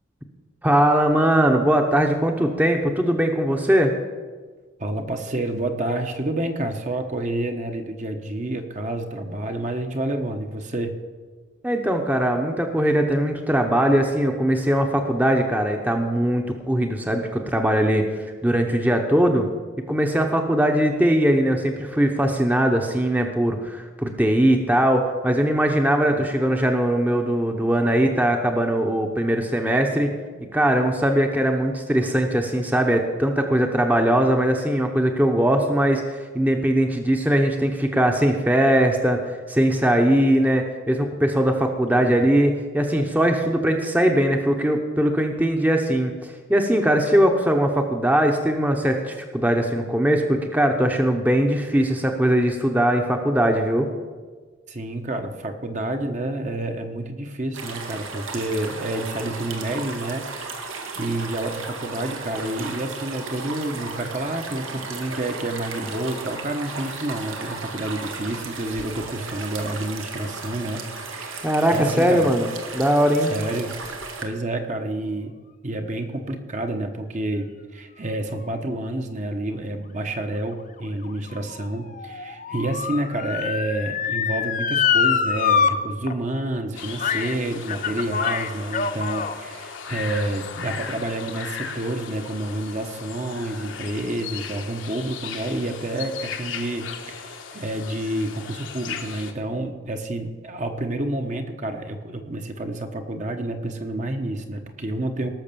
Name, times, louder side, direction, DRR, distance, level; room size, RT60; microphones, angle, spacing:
voice 1, 0.6-3.9 11.6-18.1 18.4-19.5 19.9-30.1 30.5-53.9 71.4-73.3, right 1 dB, 10° right, 4 dB, 0.9 m, -20 dB
voice 2, 4.8-11.0 26.0-26.3 41.9-42.2 54.7-72.3 73.3-73.8 74.2-75.4 75.6-105.3, right 1 dB, 35° right, 5 dB, 1.1 m, -29 dB
sound 1, 57.5-74.2, right 4 dB, 85° right, 1.7 m, -35 dB
Motor vehicle (road) / Siren, 80.5-85.7 86.1-86.2 87.0-87.3 87.7-89.4 90.1-90.2, left 7 dB, 40° left, 0.7 m, -24 dB
sound 2, 86.7-99.3, left 6 dB, 75° left, 1.3 m, -36 dB
18.0 x 6.6 x 6.9 m, 1.4 s
head